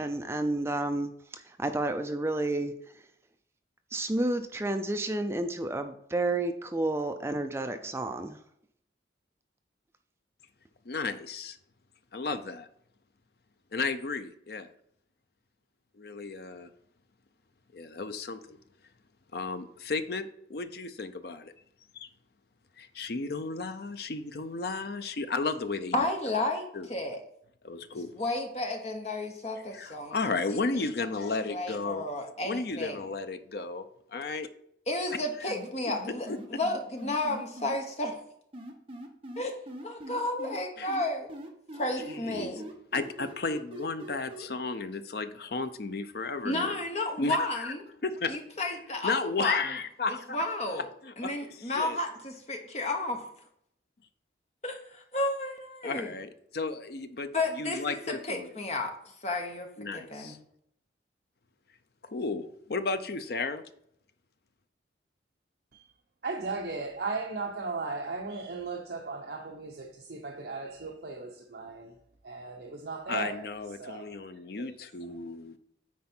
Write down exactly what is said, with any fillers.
and, and um, I thought it was a really smooth transition into a very cool, energetic song. Nice. I love that. And I agree. Yeah. Really, uh, yeah, that was something. Um, Figment, what'd you think about it? She don't lie, she don't lie, she... I love the way they... I liked it. That was cool. Way better than those other songs. All right, when are you going to let it go? When are you going to let it go? All right? It was a pick-me-up. Look, now I'm so sorry. I can't let it go. Pray for me. I, I played one bad song and it's like haunting me forever. No, not one. You played the not other one as well. And then Mel had to switch it off. Oh my God. All right. So, but, but you this like is the pick me up, so you're forgiven. Nice. Cool. What about you, Sarah? I dug it. I'm not gonna lie. I went and looked up on Apple Music to see if I could add it to a playlist of mine, and it was not there. I know, so. It's only on YouTube.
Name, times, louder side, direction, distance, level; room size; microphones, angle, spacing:
voice 1, 0.0-3.0 3.9-8.4, right 2 dB, 15° right, 0.4 m, -31 dB
voice 2, 10.9-11.6 12.1-12.7 13.7-14.7 16.0-16.7 17.7-18.6 19.3-21.5 21.9-22.1 22.8-26.1 26.7-26.9 27.6-28.1 29.7-34.5 35.4-35.5 35.9-36.0 36.3-36.6 40.8-40.9 42.0-42.5 42.9-46.8 47.2-47.7 48.0-48.4 49.0-52.0 55.8-58.5 59.8-60.4 62.1-63.6 73.1-75.6, left 3 dB, 55° left, 0.6 m, -34 dB
voice 3, 25.9-27.2 28.1-30.2 30.5-30.6 31.5-33.0 34.9-38.2 39.4-39.6 39.8-41.3 41.7-42.6 46.4-47.8 48.3-49.6 50.1-50.8 51.2-53.2 54.6-56.1 57.3-58.9 59.2-60.3, left 2 dB, 35° left, 1.1 m, -32 dB
sound 1, 35.5-37.8 38.5-40.6 40.9-44.5, equal, 30° right, 1.1 m, -42 dB
voice 4, 66.2-71.9 72.2-73.4 73.8-74.1 74.6-74.7, right 3 dB, 60° right, 0.8 m, -36 dB
9.4 x 4.3 x 4.4 m
head